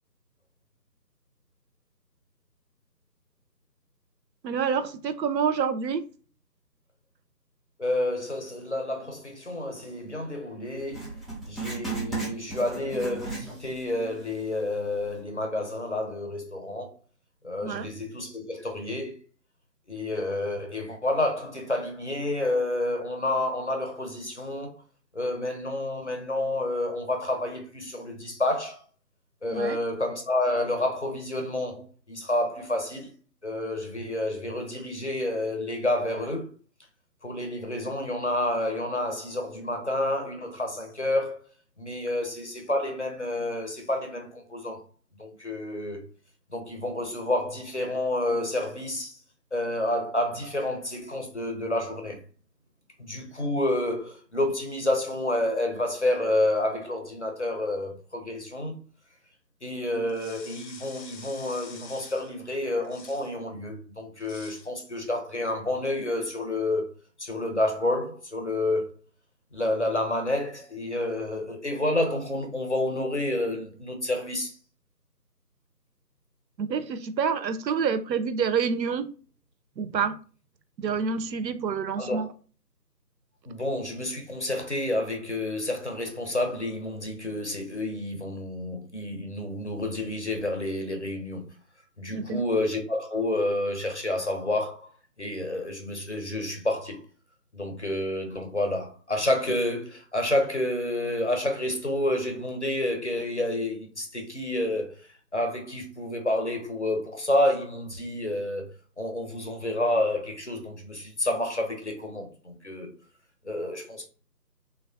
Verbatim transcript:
Alors, alors, c'était comment aujourd'hui? Euh, ça- ça- la, la prospection euh, s'est bien déroulée. J'ai- Je suis allé euh, visiter euh, les, euh, les magasins là, de restaurants. Euh, je Ouais. les ai tous répertoriés. Et, euh, et voilà, tout est aligné. Euh, on a, on a leur position. Euh, maintenant, maintenant euh, on va travailler plus sur le dispatch. Ouais. Euh, comme ça, euh, leur approvisionnement, il sera plus facile. Euh, je vais, euh, je vais rediriger euh, les gars vers eux. Pour les livraisons, il y en a, il y en a à six heures du matin, une autre à cinq heures, mais euh, c'est c'est pas les mêmes, euh, c'est pas les mêmes composants. Donc, euh, donc ils vont recevoir différents euh, services euh, à, à différentes séquences de, de la journée. Du coup, euh, l'optimisation, elle, elle va se faire euh, avec l'ordinateur euh, progression et, euh, et ils, vont, ils, vont, euh, ils vont se faire livrer euh, en temps et en lieu. Donc, euh, je pense que je garderai un bon œil euh, sur, le, sur le dashboard, sur le, la, la, la manette. Et, euh, et voilà, donc on, on va honorer euh, notre service. Ok, c'est super. Est-ce que vous avez prévu des réunions ou pas? Des réunions de suivi pour le Alors, lancement? bon, je me suis concerté avec euh, certains responsables et ils m'ont dit que c'est eux, ils vont nous, ils, nous, nous rediriger vers les, les réunions. Du Ok. coup, euh, j'ai pas trop euh, cherché à savoir et euh, je, me suis, je, je suis parti. Donc, euh, donc voilà. À chaque, euh, à chaque, euh, à chaque resto, euh, j'ai demandé euh, qu'il y a- c'était qui, euh, avec qui je pouvais parler pour, euh, pour ça. Ils m'ont dit, euh, on, on vous enverra euh, quelque chose. Donc, je me suis dit, ça marche avec les commandes. Donc, euh, euh, je pense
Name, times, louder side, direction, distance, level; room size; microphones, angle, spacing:
voice 1, 4.4-6.0 17.6-17.9 29.5-29.8 76.6-79.1 79.8-80.2 80.8-82.3 92.1-92.4, right 6 dB, 80° right, 0.6 m, -27 dB
voice 2, 7.8-11.1 11.5-16.9 17.4-19.2 19.9-24.8 25.1-28.8 29.4-33.1 33.4-36.5 37.2-41.4 41.8-44.8 45.2-46.1 46.5-49.2 49.5-52.2 53.0-58.7 59.6-66.9 67.2-68.9 69.5-74.6 82.0-82.3 83.5-91.4 92.0-94.9 95.2-97.0 97.5-105.0 105.3-108.7 109.0-112.9 113.4-114.0, left 1 dB, 45° left, 0.6 m, -29 dB
Writing, 10.9-13.9 14.2-14.3 15.0-15.1, right 3 dB, ahead, 0.5 m, -35 dB
sound 1, 60.1-62.3 62.8-63.3 64.2-64.7, left 5 dB, 85° left, 0.7 m, -47 dB
3.2 x 2.3 x 2.3 m
figure-of-eight pair, 165°, 50 cm